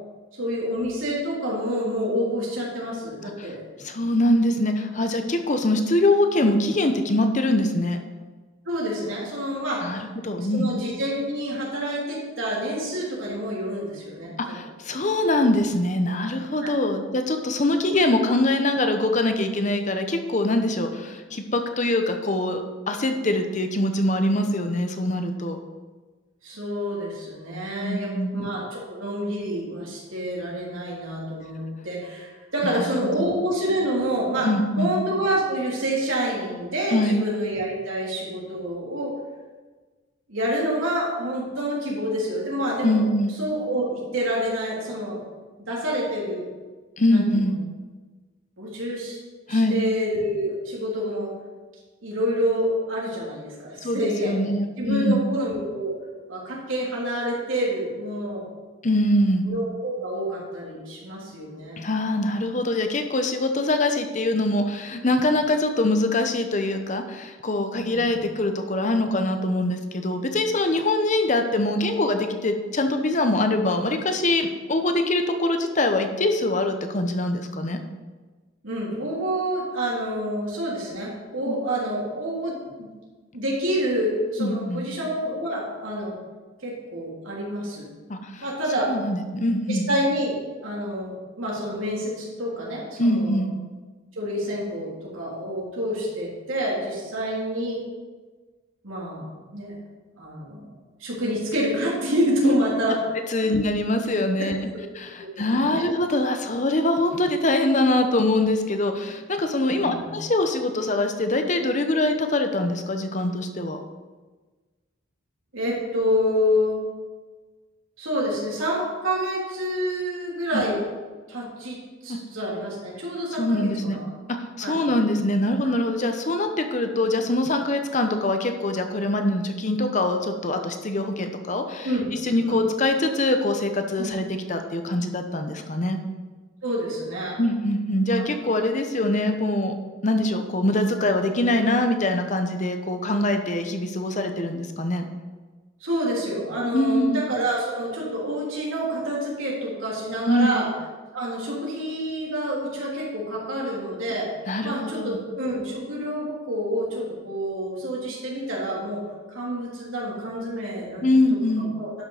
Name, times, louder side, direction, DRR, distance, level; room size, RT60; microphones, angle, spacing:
voice 1, 0.4-3.6 8.6-10.0 10.5-14.6 16.6-16.7 26.4-34.5 34.8-39.1 40.3-43.0 43.4-45.2 45.6-46.5 47.1-47.2 48.6-49.2 49.5-51.3 52.0-54.5 54.8-55.9 56.3-58.5 59.4-61.8 67.8-68.2 78.6-82.9 83.3-86.2 86.6-87.9 88.4-88.9 89.7-90.3 90.6-93.4 94.1-97.8 98.8-99.8 100.2-103.0 103.4-103.5 104.4-104.5 105.2-105.3 105.5-105.8 109.7-110.1 115.5-116.8 118.0-120.8 121.3-121.8 122.0-124.1 124.6-124.8 131.8-132.1 132.4-132.6 134.0-134.1 136.6-137.4 138.1-138.3 145.8-150.7 151.1-154.3 154.6-159.0 159.3-161.1 161.6-161.9, equal, 90° right, -4 dB, 3.4 m, -28 dB
voice 2, 3.8-8.0 9.8-10.7 14.5-25.6 27.8-28.4 32.6-33.3 34.4-34.9 36.9-37.2 42.8-43.3 47.0-47.6 49.5-49.8 53.8-55.2 58.8-59.5 61.8-77.8 81.5-81.6 84.4-84.8 88.1-88.4 88.8-89.9 93.0-93.5 102.4-102.5 103.3-104.6 105.0-113.8 120.5-120.6 122.1-122.2 123.4-124.0 124.6-131.9 132.2-136.0 137.4-139.7 140.0-145.0 146.7-147.2 150.2-150.5 154.5-155.2 161.0-161.7, left 1 dB, 40° left, 6 dB, 0.8 m, -23 dB
11.5 x 6.4 x 4.9 m, 1.3 s
head